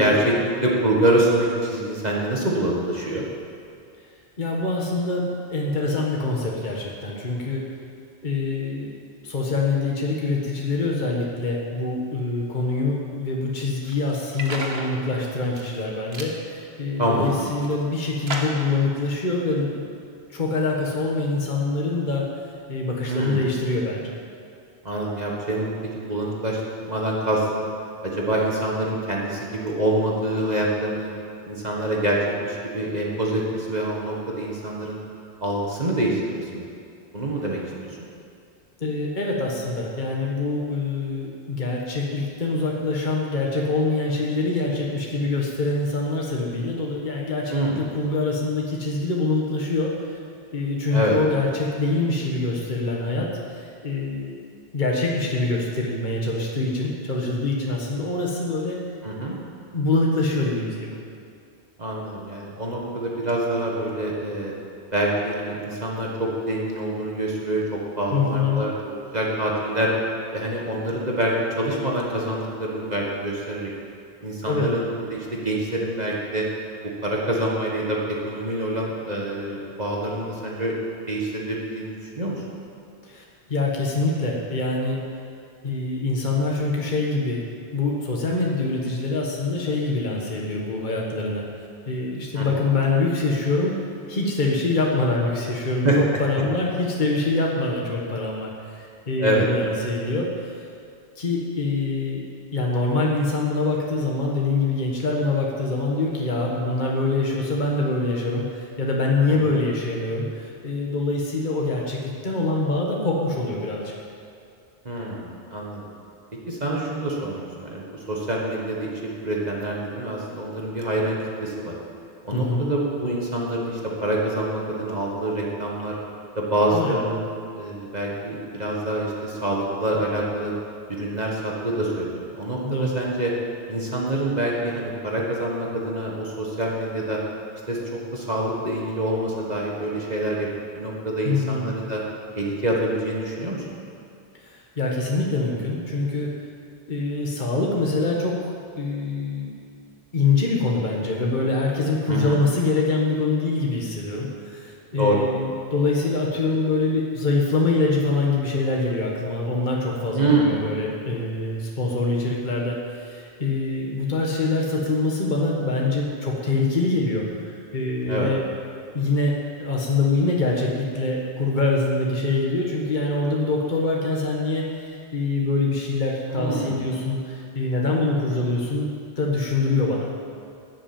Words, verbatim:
Gerçeklikle kurgu arasındaki çizgi sence nasıl bulanıklaşıyor? Ya, bu aslında enteresan bir konsept gerçekten. Çünkü, eee, sosyal medya içerik üreticileri özellikle bu, ııı, konuyu ve bu çizgiyi aslında bulanıklaştıran kişiler bence. Eee, Tamam. dolayısıyla bir şekilde bulanıklaşıyor ve çok alakası olmayan insanların da, eee, bakışlarını Hımm. değiştiriyor bence. Anladım. Ya, bu senin peki bulanıklaşmadan kastın acaba insanların kendisi gibi olmadığı hayatlarını insanlara gerçekmiş gibi empoze etmesi ve o noktada insanların algısını değiştirmesi mi? Bunu mu demek istiyorsun? Eee, evet, aslında, yani, bu, ııı, gerçeklikten uzaklaşan, gerçek olmayan şeyleri gerçekmiş gibi gösteren insanlar sebebiyle dola yani, gerçeklikle Hımm. kurgu arasındaki çizgi de bulanıklaşıyor. Eee, çünkü o Evet. gerçek değilmiş gibi gösterilen hayat, eee, gerçekmiş gibi gösterilmeye çalıştığı için çalışıldığı için aslında orası böyle Hı hı. bulanıklaşıyor dediğimiz gibi. Anladım. Yani, o noktada biraz daha, böyle, eee, belki, hani, insanlar çok zengin olduğunu gösteriyor, çok Hı pahalı hı. markalar, çok güzel tatiller ve, hani, onların da belki çalışmadan kazandıklarını belki göstererek Tabii. insanların, burada, işte, gençlerin belki de bu para kazanmayla ya da ekonomiyle olan, eee, bağlarını da sence değiştirebileceğini düşünüyor musun? Ya, kesinlikle. Yani, iii, insanlar çünkü şey gibi, bu sosyal medya üreticileri aslında şey gibi lanse ediyor bu hayatlarını. Eee, işte, Hı hı. "Bakın ben lüks yaşıyorum, hiç de bir şey yapmadan lüks yaşıyorum. Çok param var, hiç de bir şey yapmadan çok param var." eee, gibi Evet. lanse ediyor ki, eee, ya, normal bir insan buna baktığı zaman, dediğin gibi gençler buna baktığı zaman diyor ki, "Ya, bunlar böyle yaşıyorsa ben de böyle yaşarım ya da ben niye böyle yaşayamıyorum?" Eee, dolayısıyla o gerçeklikten olan bağ da kopmuş oluyor birazcık. Hımm, anladım. Peki, sana şunu da sormak istiyorum. Yani, bu sosyal medyada içerik üretenler dedin ve aslında onların bir hayran kitlesi var. Hı O hı. noktada bu insanların, işte, para kazanmak adına aldığı reklamlar ve Evet. bazılarının, eee, belki biraz daha, işte, sağlıkla alakalı ürünler sattığı da söyleniyor. O noktada Doğru. sence insanların belki, hani, para kazanmak adına bu sosyal medyada, işte, çok da sağlıkla ilgili olmasa dahi böyle şeyler yapıp bir noktada Hı hı. insanları da tehlikeye atabileceğini düşünüyor musun? Ya, kesinlikle mümkün. Çünkü, eee, sağlık mesela çok, eee, ince bir konu bence ve böyle herkesin Hı hı. kurcalaması gereken bir konu değil gibi hissediyorum. Doğru. Eee, dolayısıyla atıyorum böyle bir zayıflama ilacı falan gibi şeyler geliyor aklıma. Onlar çok fazla dönüyor Hımm. böyle, eee, sponsorlu içeriklerde. Eee, bu tarz şeyler satılması bana bence çok tehlikeli geliyor. Eee, Evet. ve yine aslında bu yine gerçeklikle kurgu arasındaki şeye geliyor. Çünkü yani orada bir doktor varken sen niye, iii, böyle bir şeyler tavsiye Hımm. ediyorsun, eee, neden bunu kurcalıyorsun da düşündürüyor bana.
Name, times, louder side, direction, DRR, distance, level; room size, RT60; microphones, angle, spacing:
voice 1, 0.0-3.2 17.0-17.4 23.0-23.4 24.8-26.6 26.9-27.6 28.0-31.1 31.5-32.2 32.4-35.0 35.4-36.7 37.1-38.0 47.5-47.8 50.9-51.2 59.0-59.4 61.8-64.5 64.9-67.6 68.0-69.9 70.3-73.7 74.2-76.4 76.8-80.7 81.1-82.4 92.4-92.6 95.8-96.0 99.2-99.5 109.3-109.6 114.9-115.9 116.5-121.7 122.2-126.0 126.4-127.3 127.5-130.5 130.9-133.3 133.7-137.2 137.7-140.5 140.8-142.0 142.4-143.7 152.1-152.4 155.0-155.2 160.1-160.6 168.1-168.3 176.3-176.8, right 1 dB, 40° right, -3 dB, 1.9 m, -26 dB
voice 2, 4.4-7.6 8.2-8.9 9.2-19.9 20.3-22.3 22.7-24.1 38.8-50.2 50.5-54.3 54.7-58.8 59.7-60.9 68.1-68.6 74.4-74.7 83.0-83.2 83.5-85.0 85.6-87.4 87.7-91.5 91.9-93.8 94.1-100.6 101.2-102.2 102.5-113.9 122.3-122.7 126.7-126.9 132.6-132.9 141.2-141.7 144.4-146.3 146.9-149.5 150.1-168.4 168.9-178.9 179.2-180.1, left 3 dB, 45° left, -2 dB, 1.7 m, -24 dB
sound 1, 13.9-14.9 15.4-15.8 16.1-16.4 17.0-17.7 18.3-18.7, right 2 dB, 70° right, 1.7 m, -33 dB
13.0 x 8.6 x 8.8 m, 2.4 s
omnidirectional pair, 1.1 m